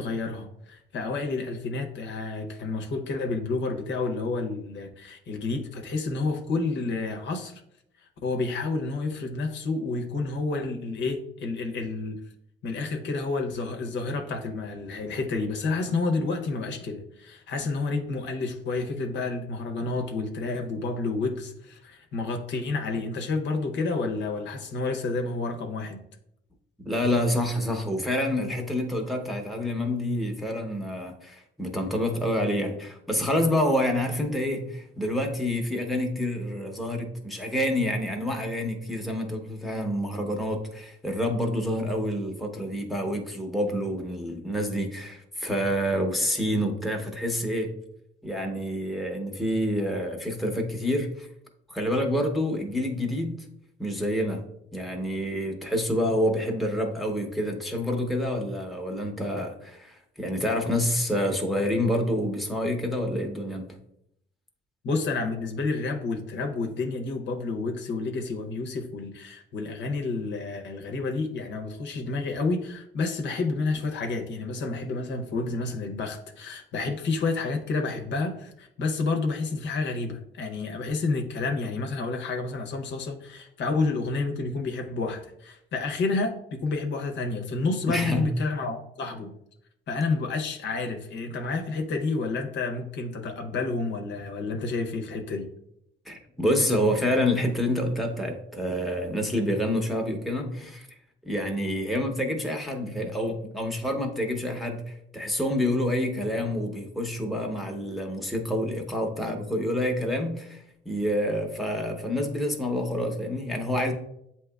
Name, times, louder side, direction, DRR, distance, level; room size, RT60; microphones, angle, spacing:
voice 1, 0.0-7.6 8.0-12.2 12.6-26.0 64.8-89.3 89.9-95.5, left 3 dB, 65° left, 4 dB, 0.7 m, -30 dB
voice 2, 26.8-47.7 48.2-51.3 51.7-53.4 53.8-54.4 54.7-63.8 87.8-88.3 96.1-100.9 101.2-113.9, left 1 dB, ahead, 1 dB, 0.8 m, -28 dB
7.6 x 2.9 x 2.3 m, 0.76 s
cardioid pair, 90°, 20 cm